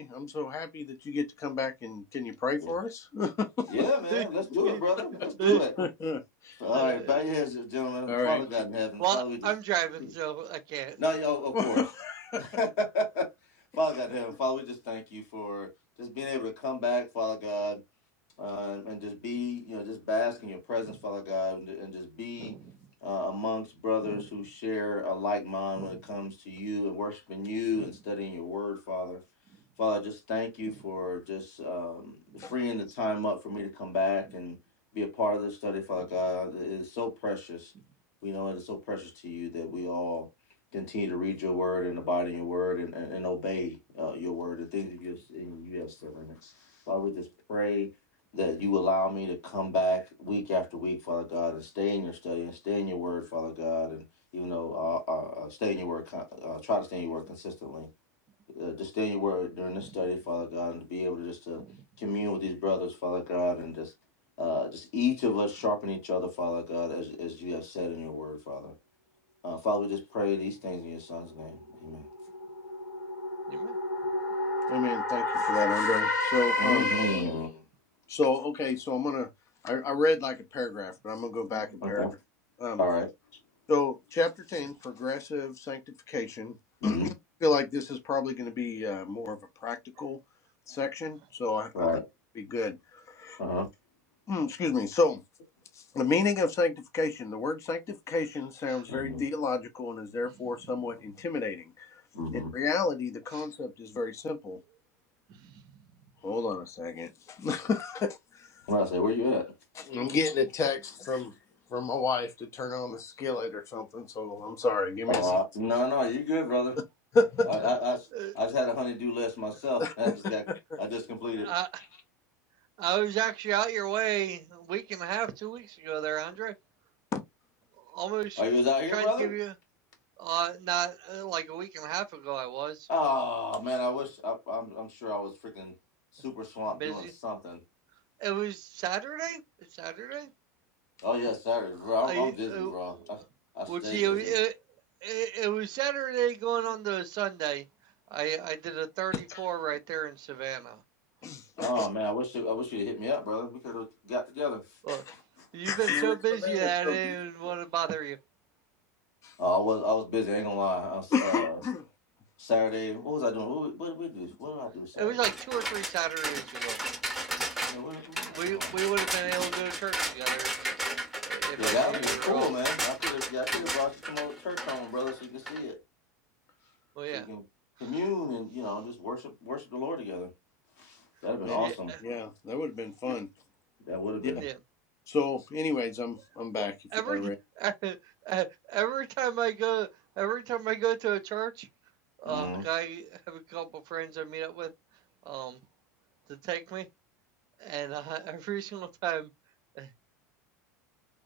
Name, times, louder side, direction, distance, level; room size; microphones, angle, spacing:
voice 1, 0.0-3.8 5.5-6.6 8.1-8.4 11.5-12.5 32.4-32.5 74.7-76.9 78.1-79.3 79.6-82.1 82.6-82.8 83.7-85.8 86.1-86.5 86.8-87.1 87.4-90.2 90.7-91.9 92.4-93.4 94.3-95.2 95.8-102.0 102.3-104.6 106.2-108.5 109.9-111.3 111.7-115.3 117.1-117.7 119.8-120.1 120.5-120.8 127.1-127.2 149.1-149.5 151.2-151.9 154.9-155.1 155.6-156.2 156.4-157.1 159.2-159.3 161.1-161.8 181.4-181.6 182.0-183.3 184.2-184.3 185.1-186.8 187.1-187.3, left 4 dB, 30° left, 0.6 m, -31 dB
voice 2, 3.7-5.7 6.6-9.4 11.0-11.8 12.4-13.3 13.8-15.7 16.0-17.8 18.4-22.6 23.0-29.2 29.8-32.2 32.5-34.6 34.9-37.7 38.2-40.3 40.7-46.5 46.9-47.9 48.3-54.0 54.3-57.9 58.5-61.6 62.0-63.9 64.4-68.7 69.4-72.1 76.6-77.6 81.5-82.1 82.8-83.1 86.8-87.1 91.7-92.0 93.4-93.7 98.9-99.2 102.1-102.5 108.7-109.5 115.1-116.8 117.5-118.1 118.3-120.4 120.8-121.5 128.4-129.3 132.9-135.7 136.1-137.6 141.0-143.2 143.5-144.3 151.6-154.6 159.4-161.6 162.4-165.3 167.7-168.7 171.6-175.8 177.1-177.4 177.8-180.3 180.8-181.0 181.2-181.9 183.0-183.1 183.8-184.4 192.2-192.7, left 3 dB, 65° left, 1.4 m, -31 dB
voice 3, 6.7-7.1 9.0-11.0 20.9-21.0 22.4-22.7 24.1-24.2 25.8-26.0 27.7-27.9 30.7-30.8 32.3-32.4 59.8-59.9 61.7-61.8 73.5-73.7 98.7-98.8 103.3-103.5 105.4-105.5 118.1-118.3 121.4-121.7 122.8-126.5 127.9-128.4 128.9-129.5 130.2-132.9 136.8-137.1 138.2-139.4 139.8-140.3 142.0-143.1 143.7-144.5 145.0-147.6 148.1-150.8 154.9-155.0 155.5-158.2 164.9-166.8 168.2-170.8 171.3-172.5 177.0-177.3 177.8-178.0 181.6-182.0 184.3-184.6 186.5-187.3 187.6-188.0 188.2-189.9 190.2-191.7 192.2-194.7 195.3-195.6 196.4-196.9 197.6-199.3 199.8-199.9, right 12 dB, 45° right, 0.6 m, -32 dB
sound 1, 71.4-77.5, left 2 dB, 85° left, 1.1 m, -30 dB
Sounds For Earthquakes - Metal, 165.2-175.6, right 1 dB, ahead, 0.8 m, -34 dB
3.3 x 2.5 x 2.5 m
hypercardioid pair, 80°, 9 cm